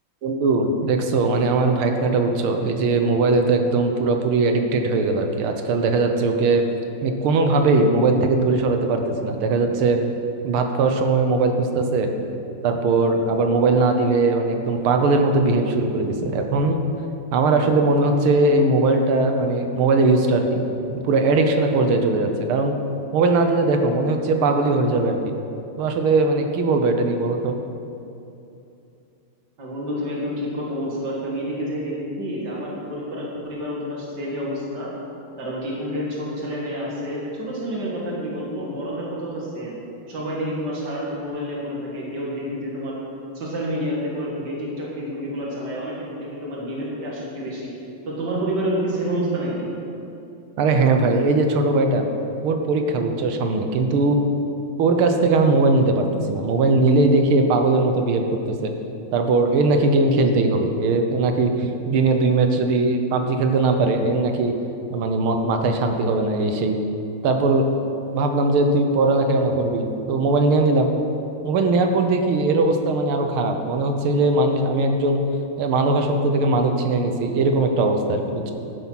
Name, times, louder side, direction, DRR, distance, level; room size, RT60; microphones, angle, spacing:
voice 1, 0.2-6.6 7.0-10.0 10.4-12.1 12.6-16.8 17.3-20.6 20.9-22.7 23.1-25.3 25.8-27.6 50.6-52.1 52.4-54.2 54.8-58.7 59.1-64.5 64.9-66.8 67.2-67.8 68.1-70.9 71.4-75.2 75.6-78.5, right 3 dB, 75° right, 5 dB, 1.8 m, -20 dB
voice 2, 29.6-34.9 35.4-39.8 40.1-42.9 43.3-47.7 48.1-49.7, equal, 50° right, -4 dB, 2.8 m, -28 dB
13.0 x 7.8 x 5.8 m, 2.7 s
omnidirectional pair, 2.4 m